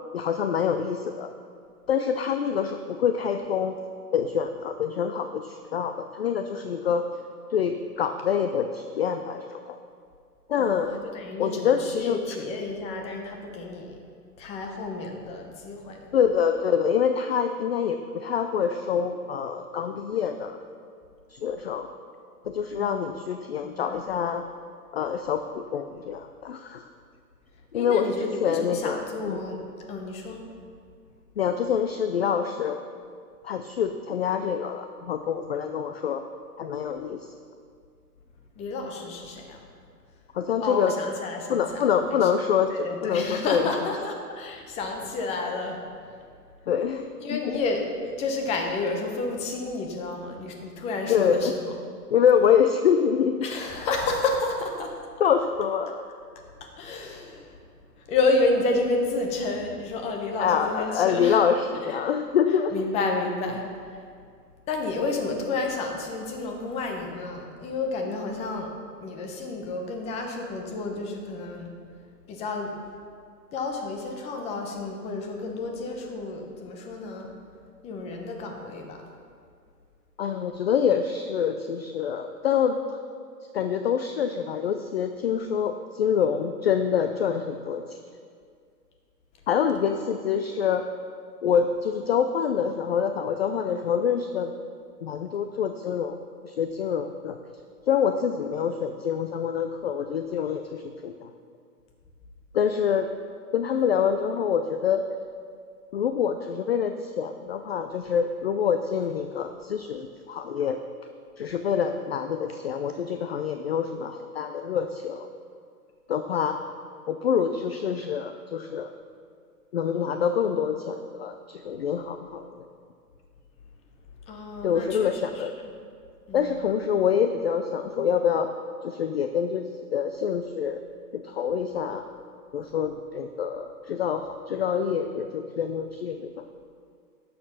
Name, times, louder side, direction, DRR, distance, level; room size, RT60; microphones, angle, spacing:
voice 1, 0.1-1.3 1.9-3.8 4.1-7.1 7.5-9.8 10.5-11.0 11.4-12.2 16.1-20.6 21.3-21.9 22.4-24.5 24.9-26.9 27.7-29.4 31.4-32.8 33.4-36.2 36.6-37.3 40.3-41.0 41.5-43.9 46.7-47.4 51.1-51.5 52.1-53.4 55.2-56.1 60.4-62.7 80.2-83.0 83.5-88.0 89.5-90.9 91.4-94.6 95.0-97.4 97.9-101.3 102.5-103.1 103.5-105.1 105.9-110.8 111.4-115.3 116.1-116.6 117.1-118.9 119.7-122.7 124.6-125.5 126.3-128.5 128.8-130.8 131.1-132.0 132.5-136.5, left 7 dB, 40° left, 7 dB, 0.4 m, -26 dB
voice 2, 10.6-13.9 14.4-16.1 22.7-23.2 23.6-24.0 27.7-29.6 29.9-30.5 38.6-39.7 40.6-41.8 42.1-42.3 42.7-46.2 47.2-51.8 53.4-55.1 56.3-57.6 58.0-61.4 62.7-64.0 64.7-68.7 69.0-71.7 72.3-72.8 73.5-77.3 77.8-79.0 90.1-90.2 124.3-125.4 126.3-126.6, left 3 dB, 15° left, 2 dB, 0.8 m, -30 dB
11.0 x 7.0 x 5.8 m, 2.2 s
hypercardioid pair, 145°, 49 cm